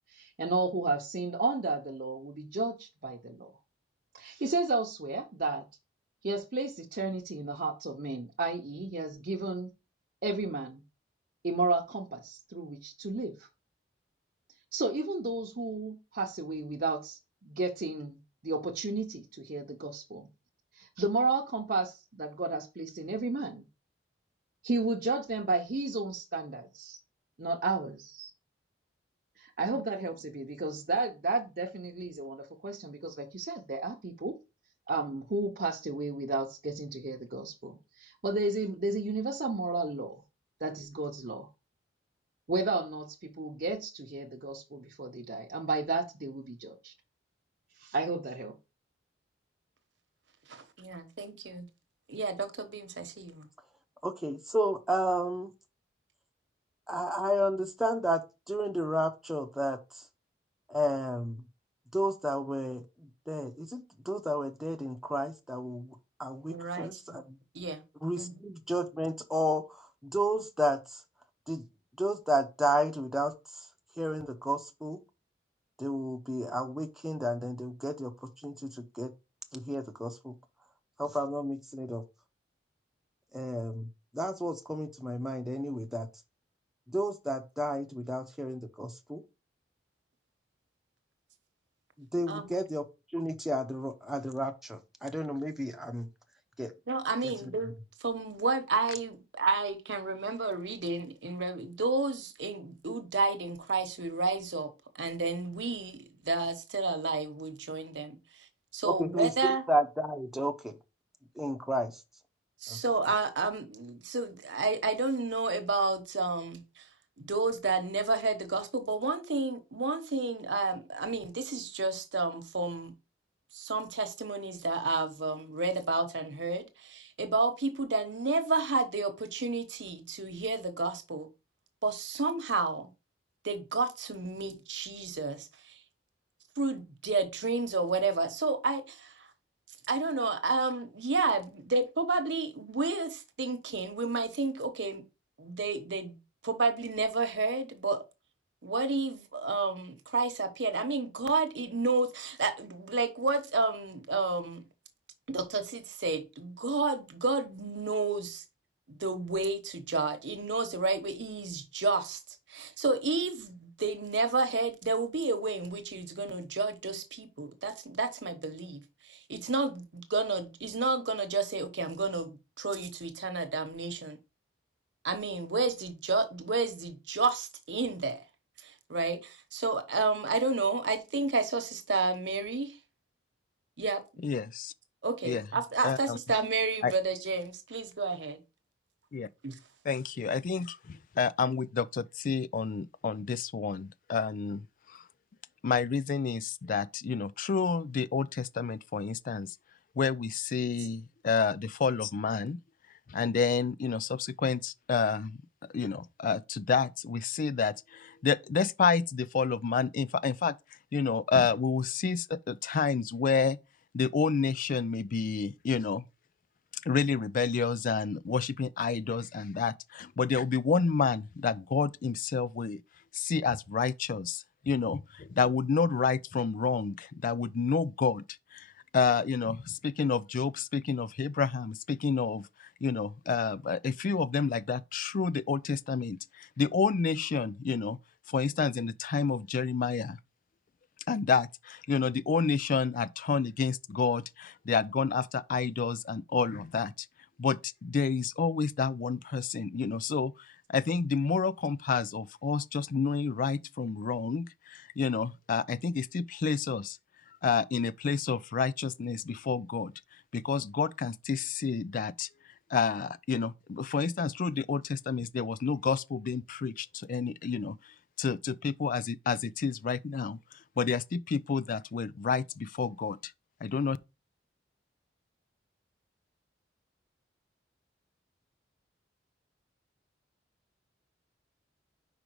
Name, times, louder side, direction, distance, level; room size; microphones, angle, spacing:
voice 1, 0.1-3.5 4.1-5.6 6.2-9.7 10.2-10.8 11.4-13.5 14.7-18.2 18.4-20.3 20.8-23.6 24.6-27.0 27.4-28.3 29.4-34.4 34.9-40.2 40.6-41.5 42.5-46.9 47.8-48.5, right 3 dB, 55° right, 0.8 m, -32 dB
voice 2, 50.5-51.7 52.1-53.5 66.5-67.2 67.5-67.8 68.2-68.3 92.3-92.6 96.9-97.7 98.0-104.7 105.0-106.0 106.2-108.2 108.7-109.7 112.6-116.8 117.2-122.9 123.5-131.3 131.8-132.9 133.4-135.5 136.6-139.3 139.9-145.0 145.4-146.2 146.4-148.0 148.6-154.6 155.3-158.4 159.0-162.2 162.5-168.8 169.1-174.2 175.0-178.2 178.6-182.8 183.8-184.0 185.0-188.4 189.4-189.5, right 3 dB, 90° right, 1.1 m, -31 dB
voice 3, 54.0-55.5 56.9-60.0 60.7-61.4 61.9-67.4 68.0-71.0 71.5-71.6 72.0-73.7 74.0-75.0 75.8-79.1 79.5-80.3 81.0-82.0 83.3-83.9 84.1-86.1 86.9-89.2 92.0-92.8 93.1-96.1 96.6-96.7 108.8-110.8 111.4-111.9 112.7-112.8, equal, ahead, 0.8 m, -32 dB
voice 4, 184.2-184.7 185.2-185.4 185.8-186.2 186.8-186.9 189.1-189.3 189.8-194.6 194.9-195.0 195.6-199.6 200.0-202.6 203.1-205.4 205.7-210.5 210.9-213.6 213.9-216.1 216.7-222.8 223.1-228.2 228.5-228.7 228.9-238.0 238.3-240.2 241.1-246.9 247.4-250.3 250.7-257.0 257.4-259.9 260.3-262.3 262.7-267.8 268.2-270.4 270.8-273.3 273.6-274.0, left 5 dB, 50° left, 0.3 m, -29 dB
5.1 x 4.9 x 4.5 m
head